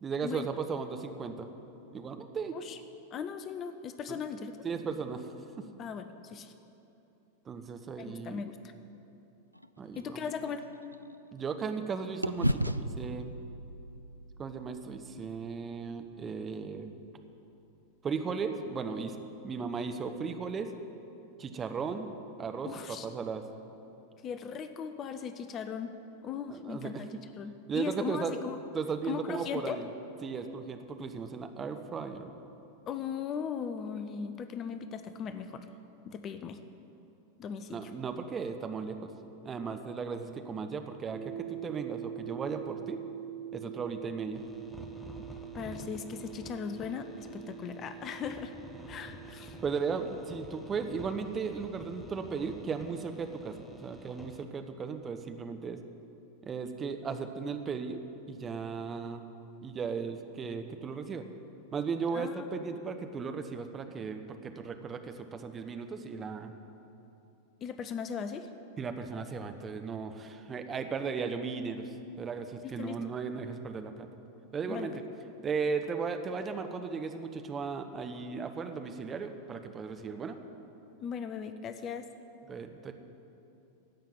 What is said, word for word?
Dice gaseosa Me... apostamos doscientos cincuenta. Igualmente. Ush. Ah, no, sí, no. Es personal, ¿cierto? Sí, es personal. Ah, bueno, sí, sí. Entonces ahí. Me gusta, me gusta. Ahí ¿Y tú va. qué vas a comer? Yo acá en mi casa yo hice almuercito. Hice. ¿Cómo se llama esto? Hice. Eh, frijoles. Bueno, hice, mi mamá hizo frijoles, chicharrón, arroz y papas saladas. Qué rico, parce, chicharrón. Uf, me encanta el chicharrón. Yo ¿Y es que tú estás, como, tú estás viendo como, como por ahí. Sí, es crujiente porque lo hicimos en la air fryer. Oh, ¿por qué no me invitaste a comer mejor? De pedirme domicilio. No, no, porque estamos lejos. Además de la gracia es que comas ya, porque aquí a que tú te vengas o que yo vaya por ti, es otra horita y media. A ver si es que ese chicharrón suena espectacular. Ah. Pues de verdad, si tú puedes, igualmente el lugar donde te lo pedí queda muy cerca de tu casa. O sea, queda muy cerca de tu casa, entonces simplemente es, es que acepten el pedido y ya, y ya es que, que tú lo recibas. Más bien yo voy a estar pendiente para que tú lo recibas, para que, porque tú recuerdas que eso pasa diez minutos y la... ¿Y la persona se va así? Y la persona se va, entonces no, ahí, ahí perdería yo mi dinero. Entonces la gracia es que no, no, no dejes perder la plata. Entonces igualmente, bueno. te, te, voy a, te voy a llamar cuando llegue ese muchacho a, ahí afuera, el domiciliario, para que puedas recibir, ¿bueno? Bueno, bebé, gracias. Te, te,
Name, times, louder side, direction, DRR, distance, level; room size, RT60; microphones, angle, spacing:
voice 1, 0.0-1.5 1.9-2.5 4.1-4.2 4.6-5.3 5.6-5.7 7.5-8.4 9.8-10.2 11.3-13.3 14.4-17.0 18.0-20.7 21.4-22.1 22.4-23.4 26.5-27.2 27.7-28.4 28.7-29.9 30.2-32.3 37.7-39.0 39.4-43.0 43.5-44.4 49.6-55.8 56.5-58.0 58.3-59.2 59.6-61.2 61.7-66.5 68.8-71.9 72.2-74.1 74.5-74.9 75.4-80.4 82.5-82.9, right 5 dB, 20° right, 7 dB, 0.9 m, -36 dB
voice 2, 3.1-4.5 5.8-6.5 8.0-8.7 10.0-10.6 22.6-23.1 24.2-25.9 26.2-27.1 27.3-28.6 29.1-29.8 32.9-35.7 36.0-36.6 37.4-37.9 45.5-48.5 48.9-49.6 62.1-62.5 67.6-68.5 72.6-73.1 74.7-74.9 81.0-82.1, left 7 dB, 30° left, 9 dB, 0.7 m, -38 dB
sound 1, 9.5-11.8 12.2-16.5, right 1 dB, 90° right, 0.3 m, -36 dB
sound 2, 41.1-49.9, right 11 dB, 60° right, 3.1 m, -44 dB
amp noise, 44.3-54.4, equal, 5° left, 1.2 m, -49 dB
15.5 x 5.9 x 9.7 m, 2.8 s
figure-of-eight pair, 90°, 0 cm